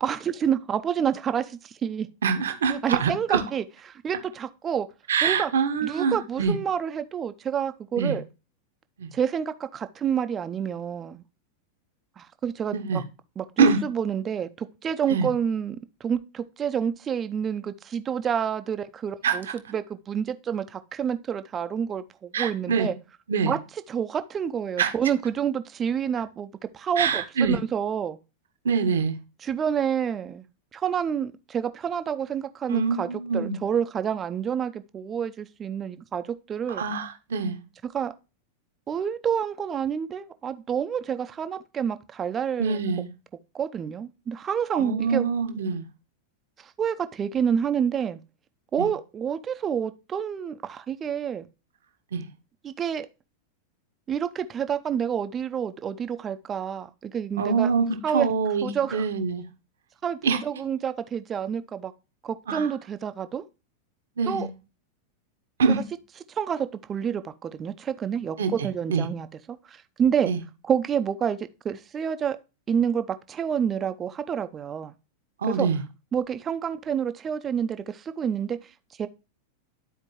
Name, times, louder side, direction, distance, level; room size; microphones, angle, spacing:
voice 1, 0.0-2.1 2.7-3.6 4.0-4.9 5.2-5.5 5.8-8.2 9.1-11.2 12.2-13.0 13.4-22.9 23.5-23.6 23.9-28.2 29.4-30.4 30.7-36.8 37.9-38.1 38.9-42.8 43.5-45.3 46.8-48.2 48.7-51.5 52.6-53.1 54.1-57.7 58.0-58.3 58.6-59.0 60.0-61.9 62.2-63.4 64.3-64.5 66.4-70.3 70.7-71.4 71.6-72.4 72.7-74.9 75.5-75.7 76.1-78.6 79.0-79.1, right 8 dB, 25° right, 0.7 m, -28 dB
voice 2, 2.2-3.4 5.1-6.6 8.0-8.2 9.0-9.1 12.7-13.0 13.6-13.8 15.1-15.3 19.2-19.5 22.3-22.9 23.3-23.5 24.8-24.9 27.0-27.6 28.6-29.1 32.7-33.6 36.8-37.6 42.6-43.1 44.7-45.8 52.1-52.3 57.4-59.4 60.2-60.4 62.5-62.7 64.2-64.5 65.6-65.8 68.4-68.5 68.9-69.1 70.3-70.4 75.4-75.8, right 5 dB, 65° right, 1.1 m, -24 dB
12.0 x 4.5 x 3.1 m
figure-of-eight pair, 90°, 0 cm